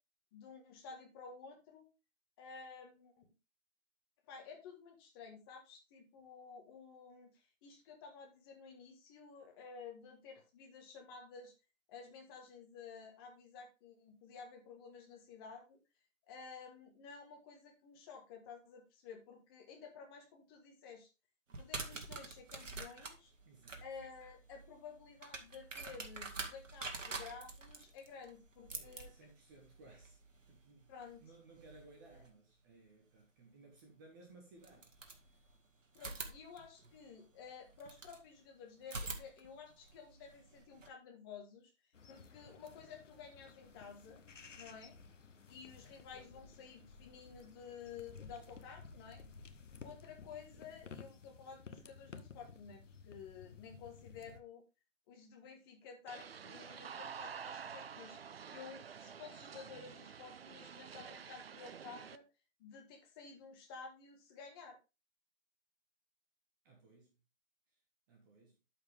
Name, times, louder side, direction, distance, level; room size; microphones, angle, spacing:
voice 1, 0.3-1.9 2.4-3.2 4.3-7.3 7.6-11.5 11.9-15.8 16.3-21.1 21.6-23.3 23.8-29.1 30.9-31.2 35.9-41.7 42.1-44.2 44.6-44.9 45.5-49.2 49.8-54.6 55.1-58.2 58.5-62.2 62.6-64.8, left 5 dB, 20° left, 1.5 m, -53 dB
sound 1, 21.5-32.3 33.8-33.9 34.6-35.6 35.9-38.2 38.8-40.9, right 3 dB, 65° right, 2.1 m, -47 dB
voice 2, 23.4-23.8 28.7-30.2 30.5-34.9 35.3-35.4 66.6-67.1 68.1-68.6, right 2 dB, 15° right, 1.1 m, -60 dB
sound 2, 41.9-54.4, left 5 dB, 65° left, 1.3 m, -55 dB
sound 3, 56.1-62.2, right 7 dB, 50° right, 0.5 m, -49 dB
12.5 x 4.9 x 3.5 m
figure-of-eight pair, 150°, 40 cm